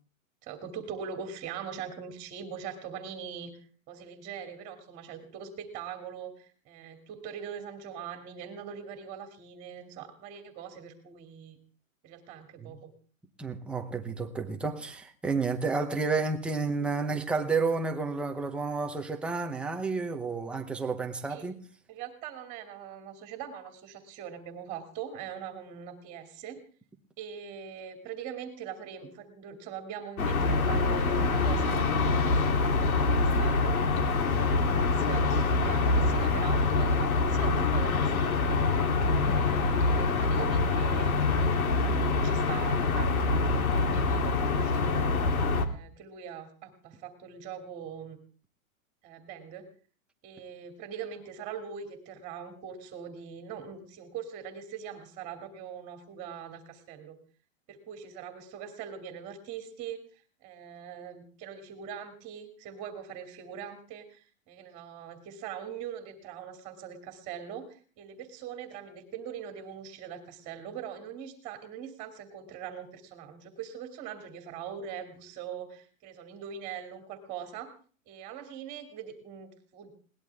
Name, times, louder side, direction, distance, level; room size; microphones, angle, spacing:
voice 1, 0.4-11.6 12.0-12.9 21.3-21.5 21.9-26.6 27.2-33.8 34.3-38.5 39.0-48.2 49.0-49.7 50.2-57.2 57.7-77.7 78.1-79.9, right 8 dB, 20° right, 2.5 m, -42 dB
voice 2, 13.4-21.6 39.0-39.4, right 4 dB, 5° right, 0.8 m, -31 dB
sound 1, 30.2-45.7, left 3 dB, 85° left, 3.2 m, -25 dB
22.0 x 18.5 x 3.5 m
hypercardioid pair, 170°, 41 cm